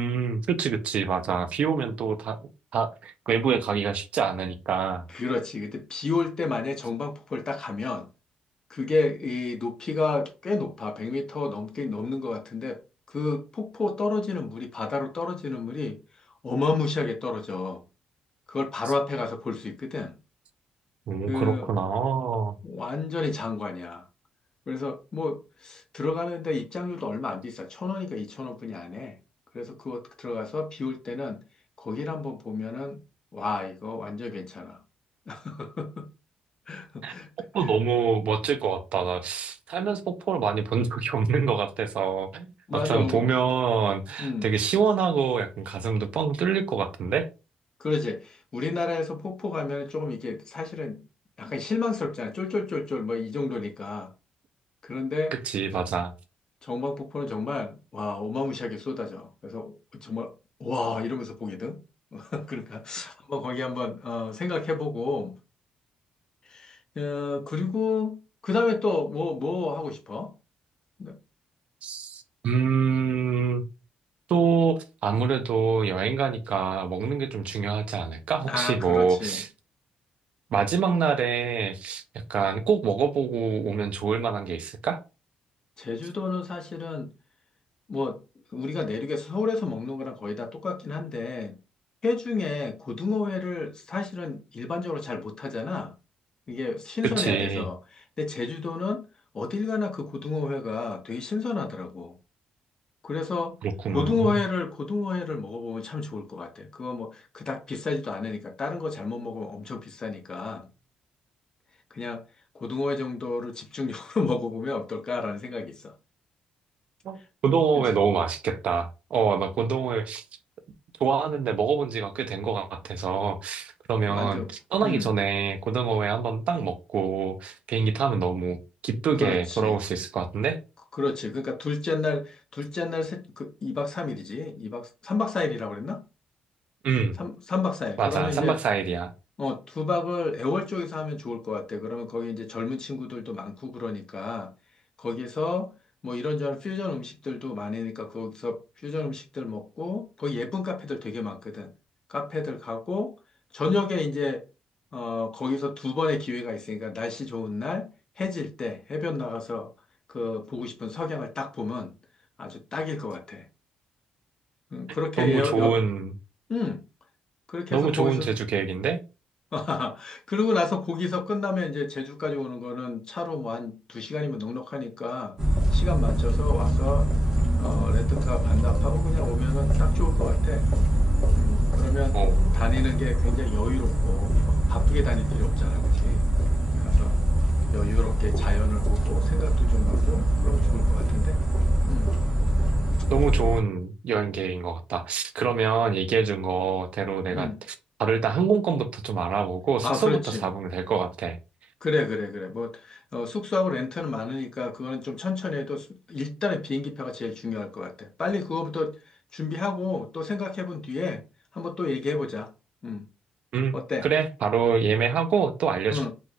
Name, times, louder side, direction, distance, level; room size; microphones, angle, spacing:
voice 1, 0.0-2.4 2.7-5.0 21.1-22.5 37.0-37.1 37.5-42.5 42.7-47.3 55.4-56.1 71.8-73.6 74.3-79.5 80.5-82.0 82.3-85.0 97.0-97.7 103.6-104.3 117.0-120.2 121.0-124.4 124.7-128.6 128.8-130.6 136.8-137.2 138.0-139.1 164.9-166.1 167.7-169.0 182.1-182.3 193.1-197.5 198.0-201.4 213.5-213.7 214.0-216.1, right 6 dB, 50° right, 0.4 m, -26 dB
voice 2, 5.1-8.1 8.7-12.8 13.1-16.0 16.4-17.8 18.5-20.2 21.3-21.7 22.6-24.1 24.7-29.2 29.5-31.4 31.8-33.0 33.3-34.8 35.3-36.1 36.7-37.3 37.6-37.7 42.7-43.3 44.2-44.5 47.8-51.0 51.4-54.1 54.8-55.4 56.6-60.3 60.6-61.8 62.1-65.4 66.5-68.2 68.4-70.3 71.0-71.2 78.4-79.4 85.8-87.1 87.9-88.2 88.5-91.6 92.0-95.9 96.5-99.0 99.3-102.2 103.0-103.6 103.9-110.7 111.9-112.2 112.5-115.9 117.7-117.8 124.1-124.5 124.8-125.1 129.2-129.8 130.9-136.0 137.2-138.6 139.4-144.5 145.0-145.7 146.0-151.7 152.1-153.1 153.5-154.4 154.9-157.9 158.2-159.7 160.1-161.9 162.4-163.5 164.7-165.8 166.5-166.8 167.5-168.3 169.5-175.4 175.7-177.1 177.6-180.7 181.3-182.2 182.5-186.3 186.8-187.2 187.7-191.4 191.9-192.1 197.3-197.5 199.8-200.5 201.8-208.9 209.3-211.2 211.5-212.5 212.8-213.1 213.7-214.1 215.9-216.1, left 3 dB, 25° left, 0.5 m, -30 dB
sound 1, 175.4-193.6, right 1 dB, 15° right, 0.9 m, -22 dB
4.0 x 3.1 x 2.2 m
cardioid pair, 175°, 3 cm